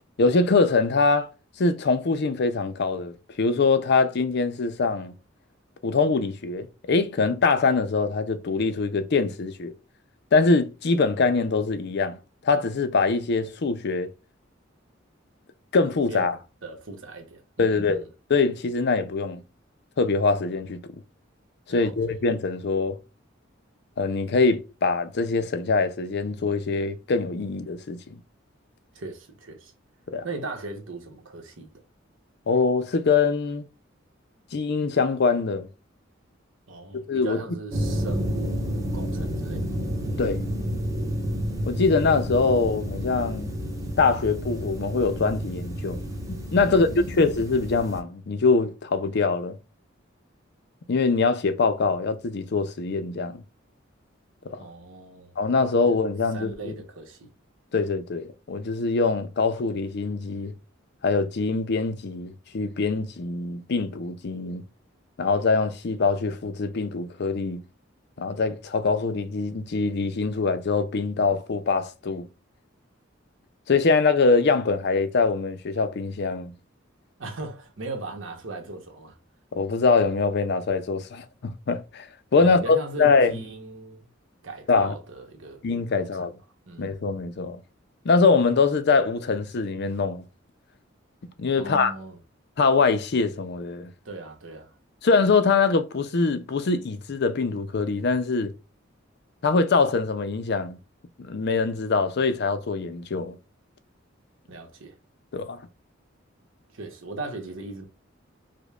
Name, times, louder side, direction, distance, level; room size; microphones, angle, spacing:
voice 1, 0.2-1.3 1.6-5.1 5.8-9.7 10.3-12.2 12.4-14.1 15.7-16.3 17.6-18.0 18.3-19.4 20.0-21.0 21.7-23.0 24.0-28.1 30.1-30.3 32.5-33.6 34.5-35.7 37.1-37.4 40.2-40.4 41.7-43.5 44.0-46.0 46.3-46.9 47.2-49.6 50.9-53.4 54.5-54.6 55.4-56.7 57.7-60.5 61.0-64.6 65.2-67.6 68.2-72.3 73.7-76.5 79.5-82.1 82.3-83.4 84.7-84.9 85.6-86.3 86.8-87.6 88.0-90.2 91.4-91.9 92.6-93.9 95.0-98.5 99.4-100.8 101.2-103.4 105.3-105.6, left 4 dB, 60° left, 0.5 m, -23 dB
voice 2, 16.1-18.1 21.7-21.9 28.9-29.7 30.2-31.8 36.7-39.8 46.6-47.2 54.6-55.4 55.8-56.0 56.3-57.3 77.2-79.2 82.4-84.1 84.4-85.6 85.9-86.3 86.7-87.1 91.6-92.2 94.0-94.7 104.5-104.9 106.7-107.8, right 3 dB, 80° right, 1.0 m, -38 dB
sound 1, 37.7-48.0, equal, 15° right, 0.9 m, -30 dB
5.0 x 2.2 x 2.3 m
head